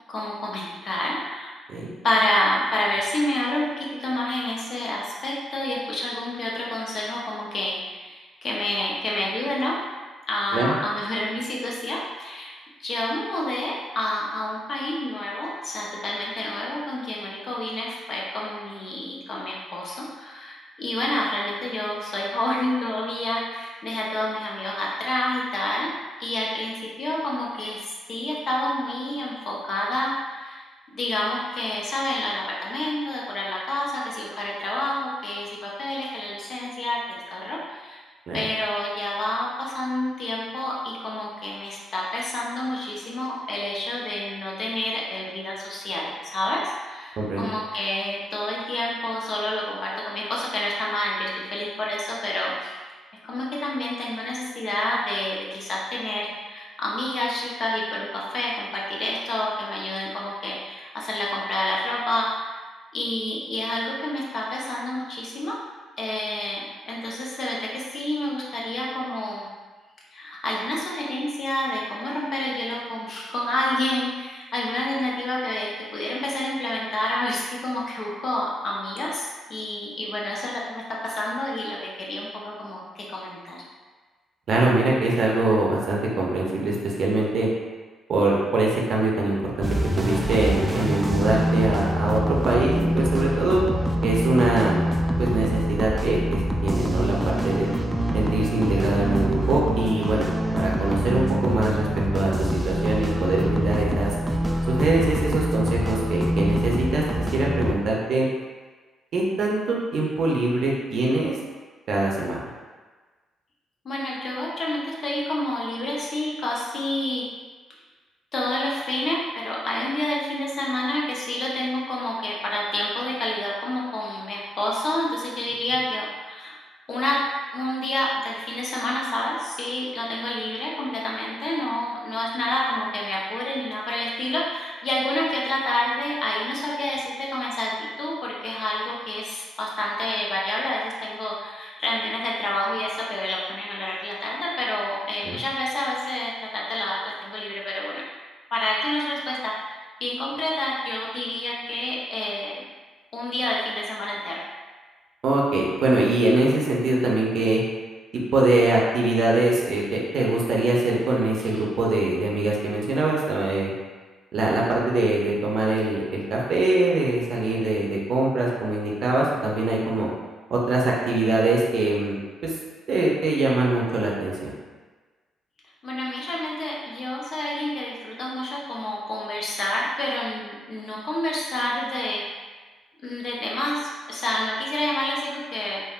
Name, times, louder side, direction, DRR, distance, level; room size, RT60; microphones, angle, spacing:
voice 1, 0.1-1.6 2.0-9.8 10.3-12.5 12.8-25.9 26.2-30.6 30.9-38.0 38.3-52.9 53.2-62.6 62.9-65.6 66.0-69.5 70.1-83.6 113.8-117.3 117.7-117.8 118.3-126.6 126.9-127.2 127.5-148.0 148.5-149.5 150.0-152.6 153.1-154.4 161.4-161.6 175.8-182.2 183.0-185.8, left 1 dB, 55° left, -3 dB, 0.7 m, -28 dB
voice 2, 84.5-87.5 88.1-89.7 90.0-93.6 94.0-94.8 95.2-97.7 98.1-100.2 100.5-101.9 102.1-102.3 102.6-104.1 104.7-108.3 109.1-111.3 111.9-112.4 145.2-145.3 155.2-157.6 158.1-163.7 164.3-170.1 170.5-172.5 172.9-174.5, right 2 dB, 65° right, -2 dB, 0.6 m, -23 dB
sound 1, 89.6-107.8, equal, 20° right, 0.3 m, -25 dB
3.4 x 2.1 x 2.4 m, 1.4 s
hypercardioid pair, 50°, 0 cm